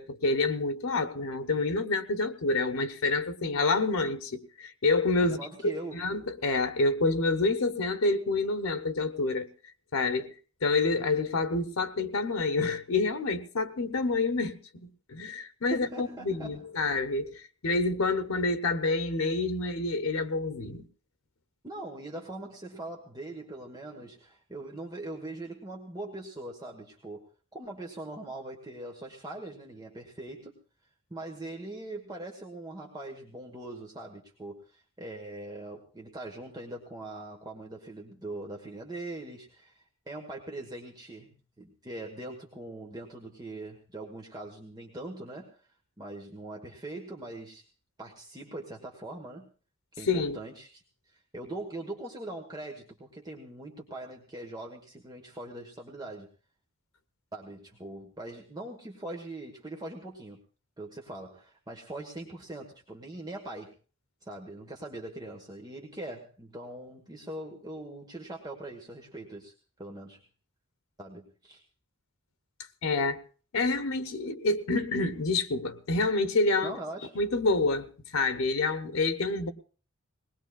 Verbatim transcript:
Porque ele é muito alto, meu irmão tem um e noventa de altura, é uma diferença, assim, alarmante. Eu com Ele meus é maior do que eu. um e sessenta, é, eu com os meus um e sessenta e ele com um e noventa de altura, sabe? Então ele, a gente fala que ele só tem tamanho, e realmente só tem tamanho mesmo. Mas é bonzinho, sabe? De vez em quando, quando ele tá bem mesmo, ele, ele é bonzinho. Não, e da forma que você fala dele, pelo menos, eu não ve- eu vejo ele como uma boa pessoa, sabe? Tipo, como uma pessoa normal vai ter as suas falhas, né? Ninguém é perfeito, mas ele parece um rapaz bondoso, sabe? Tipo, é, ele tá junto ainda com a, com a mãe da filha, do- da filhinha deles, é um pai presente, é, dentro com dentro do que, de alguns casos, nem tanto, né? Mas não é perfeito, mas participa de certa forma, né? Que é Sim, importante. Eu dou, eu dou, consigo dar um crédito, porque tem muito pai, né, que é jovem que simplesmente foge da responsabilidade, sabe? Tipo, mas não que foge, tipo, ele foge um pouquinho, pelo que você fala, mas foge cem por cento, tipo, nem, nem é pai, sabe? Não quer saber da criança, e ele quer. Então, isso eu, eu tiro o chapéu pra isso, eu respeito isso, pelo menos, sabe? é. É realmente. Desculpa. Realmente ele é uma Não, pessoa relaxa. muito boa, sabe? Ele, é um, ele tem um bom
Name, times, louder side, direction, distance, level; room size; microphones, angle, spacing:
voice 1, 0.0-5.4 5.6-9.5 9.9-10.3 10.6-20.9 50.1-50.4 72.8-73.2 73.5-76.7 77.1-79.5, left 3 dB, 85° left, 0.9 m, -28 dB
voice 2, 5.2-6.0 15.7-16.7 21.6-27.3 27.5-30.6 31.1-45.6 46.0-47.6 48.0-49.5 49.9-56.3 57.3-60.4 60.8-63.7 64.2-69.5 69.8-70.2 71.0-71.6 76.6-77.2, right 2 dB, 20° right, 1.3 m, -42 dB
20.5 x 19.5 x 2.4 m
head